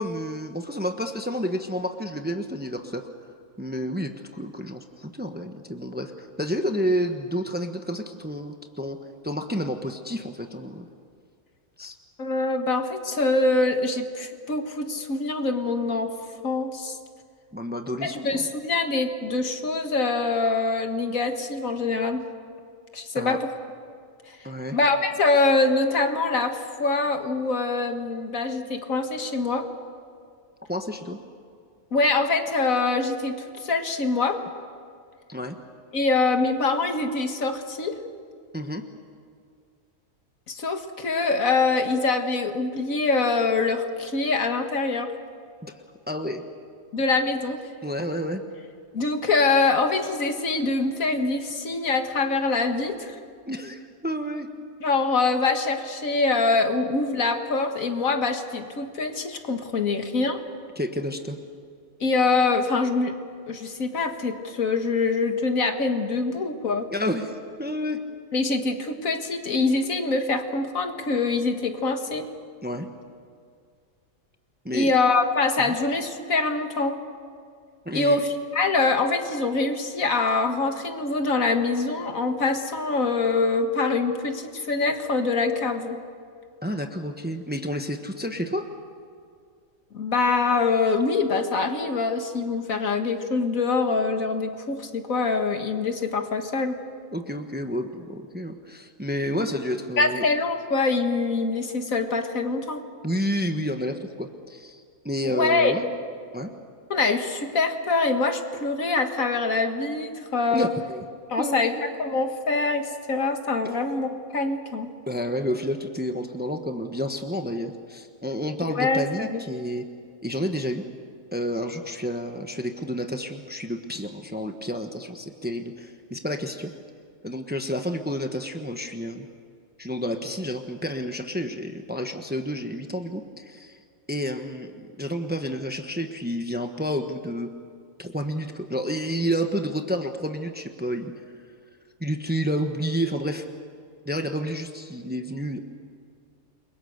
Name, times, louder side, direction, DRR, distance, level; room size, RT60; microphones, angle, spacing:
voice 1, 0.0-3.1 3.6-9.0 9.2-10.9 11.8-11.9 17.5-18.3 23.1-23.4 24.4-24.8 30.7-31.2 35.3-35.6 38.5-38.8 45.6-45.7 46.1-46.4 47.8-48.4 53.5-54.5 60.8-61.4 66.9-68.0 72.6-72.9 74.6-74.9 75.6-75.7 77.8-78.2 86.6-88.7 97.1-100.3 103.0-105.9 106.3-106.5 110.5-111.0 111.4-111.8 115.1-119.8 120.2-120.8 121.3-126.7 127.2-129.3 129.8-133.8 134.1-137.5 138.0-141.1 142.0-143.4 144.0-145.6, equal, 10° right, 6 dB, 1.2 m, -30 dB
voice 2, 12.2-16.1 16.4-17.0 18.0-22.2 22.9-23.5 24.7-29.7 31.9-34.4 35.9-38.0 40.5-45.1 46.9-47.6 48.9-53.1 54.8-60.4 62.0-63.1 63.5-66.9 68.3-72.3 74.7-77.0 77.9-86.0 89.9-96.8 100.0-102.8 105.3-105.7 106.9-110.7 111.3-114.9 118.7-119.4, left 3 dB, 85° left, 6 dB, 2.1 m, -24 dB
29.0 x 23.0 x 6.7 m, 2.3 s
omnidirectional pair, 1.4 m